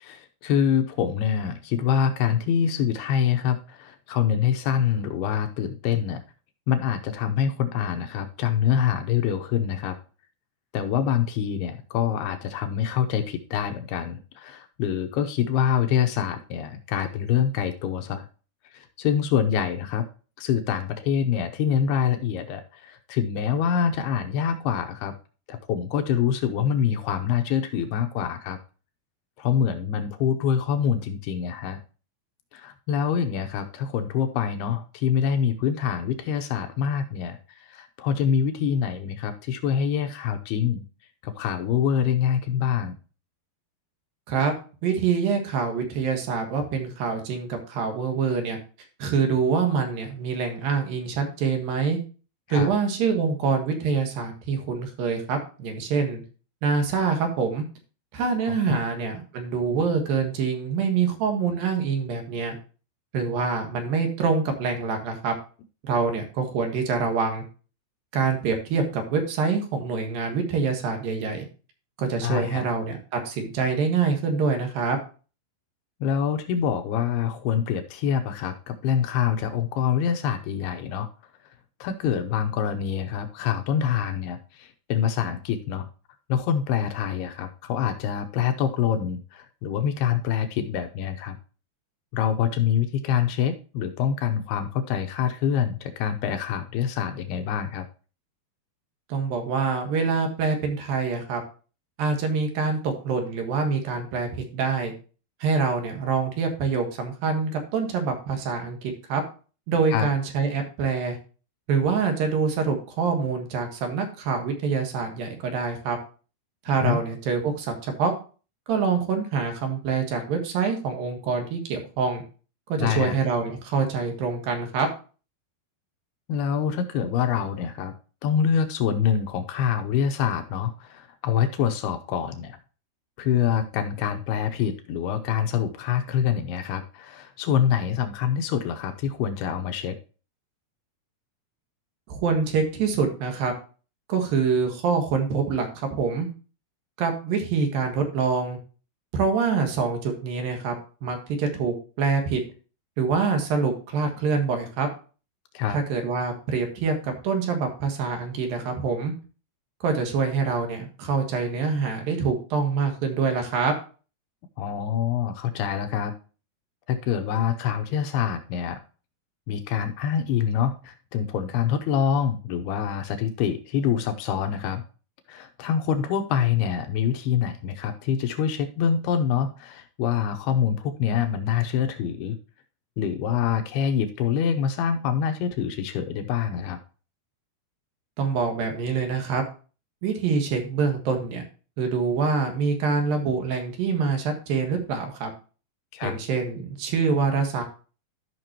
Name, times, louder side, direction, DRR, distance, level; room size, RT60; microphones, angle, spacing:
voice 1, 0.0-6.2 6.7-10.0 10.7-18.3 18.7-20.1 20.4-25.2 25.5-28.6 29.4-31.8 32.5-40.8 41.2-43.0 52.5-52.7 58.5-58.8 72.2-72.7 76.0-81.1 81.8-85.9 86.3-91.4 92.1-97.9 109.9-110.1 116.8-117.0 122.8-123.2 126.3-127.9 128.2-132.6 133.2-140.0 155.5-155.8 164.6-166.1 166.9-168.8 169.5-174.8 175.3-182.4 183.0-186.8 195.9-196.2, left 8 dB, 80° left, 7 dB, 2.7 m, -25 dB
voice 2, 44.8-48.6 49.0-52.0 52.5-56.2 56.6-57.6 58.1-62.6 63.1-65.3 65.8-67.4 68.1-71.4 72.0-75.0 99.1-101.4 102.0-104.9 105.4-108.8 109.1-109.2 109.7-111.2 111.7-116.0 116.7-118.1 118.7-122.2 122.7-124.9 142.1-143.5 144.1-146.3 147.0-148.6 149.1-150.8 151.0-152.4 153.0-154.9 155.7-159.1 159.8-163.7 188.2-189.4 190.0-191.4 191.8-195.3 196.0-197.6, right 5 dB, 65° right, 4 dB, 3.0 m, -25 dB
13.0 x 5.8 x 2.9 m, 0.35 s
omnidirectional pair, 4.6 m